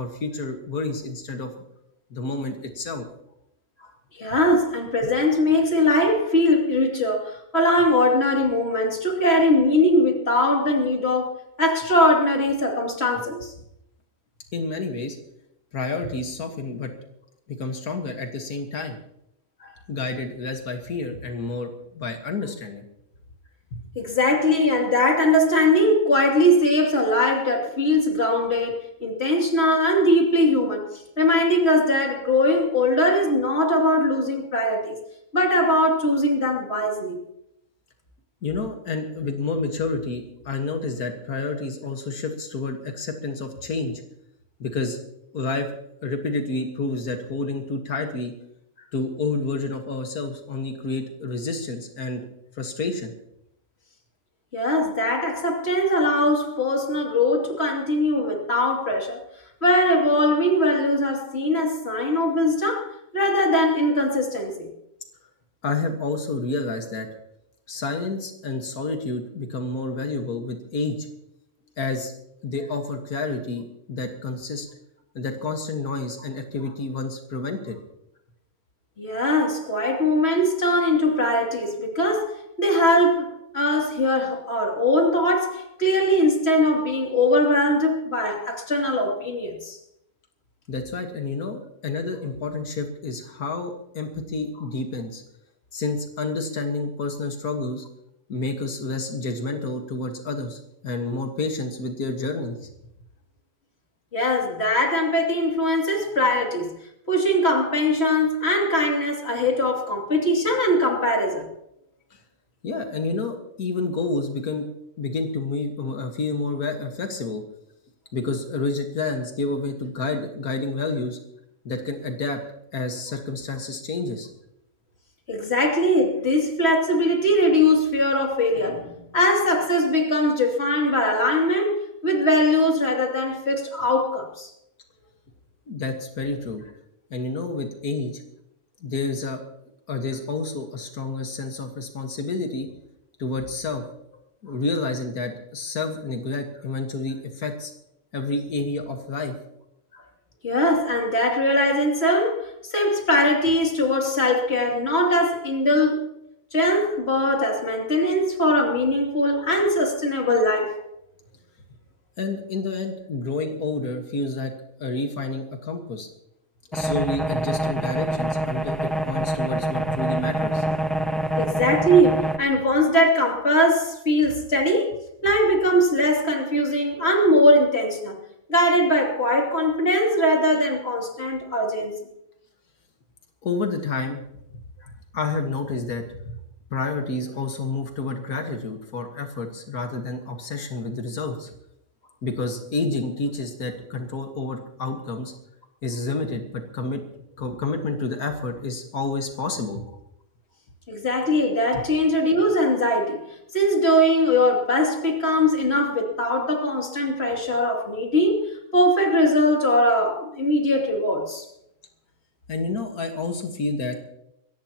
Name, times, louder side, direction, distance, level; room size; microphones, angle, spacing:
voice 1, 0.0-1.5 2.1-3.1 5.0-5.1 14.5-15.2 15.7-16.9 17.5-19.0 19.9-22.8 23.7-23.8 38.4-44.0 44.6-45.0 45.3-45.7 46.0-48.3 48.9-52.3 52.6-53.1 65.6-67.1 67.7-71.1 71.8-72.1 72.4-74.7 75.2-77.8 90.7-95.2 95.7-97.9 98.3-102.7 112.1-112.2 112.6-114.7 115.0-117.4 118.1-121.2 121.7-122.4 122.7-124.3 135.7-136.6 137.1-138.2 138.8-139.4 139.9-142.7 143.2-143.8 144.4-147.7 148.1-149.3 162.2-164.5 164.8-166.1 166.7-170.7 183.4-184.2 185.1-186.4 186.7-191.5 192.2-195.3 195.8-197.0 197.4-199.9 201.7-201.8 212.5-214.0, left 3 dB, 90° left, 2.1 m, -29 dB
voice 2, 4.2-13.5 19.6-19.7 23.9-35.0 35.3-37.2 54.5-59.2 59.6-64.7 79.0-89.8 104.1-106.7 107.1-111.5 125.3-134.5 149.9-150.0 150.4-156.1 156.5-160.8 166.8-166.9 171.4-174.9 175.2-178.2 178.5-182.0 200.9-203.2 203.5-208.5 208.7-211.5, left 1 dB, 45° left, 3.1 m, -21 dB
sound 1, 166.7-172.4, right 1 dB, ahead, 0.6 m, -25 dB
22.5 x 17.5 x 2.9 m
omnidirectional pair, 1.5 m